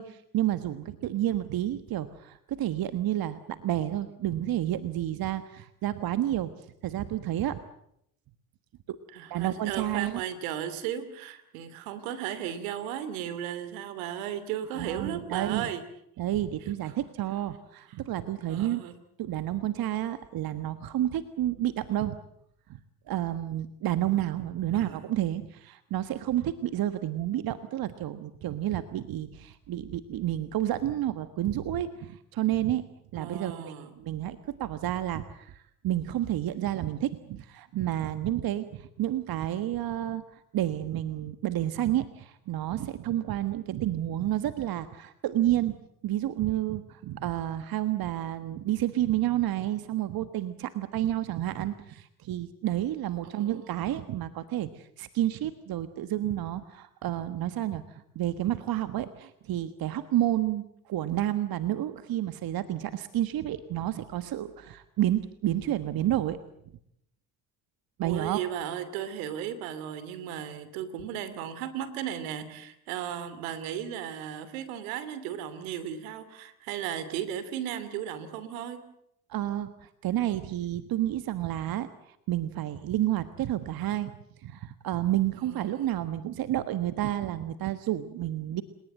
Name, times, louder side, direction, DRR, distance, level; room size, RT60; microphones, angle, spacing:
voice 1, 0.0-6.5 6.8-7.6 8.9-9.0 9.3-10.2 14.7-15.7 16.2-18.8 19.2-22.2 22.7-22.8 23.1-45.8 46.0-66.4 68.0-68.4 79.3-84.1 84.4-88.6, right 13 dB, 55° right, 12 dB, 1.5 m, -30 dB
voice 2, 9.1-15.8 18.5-18.9 24.7-25.0 33.2-33.9 53.2-53.9 68.0-78.8 85.3-86.0, right 10 dB, 80° right, 13 dB, 2.8 m, -36 dB
30.0 x 19.0 x 7.7 m, 0.75 s
hypercardioid pair, 60°, 41 cm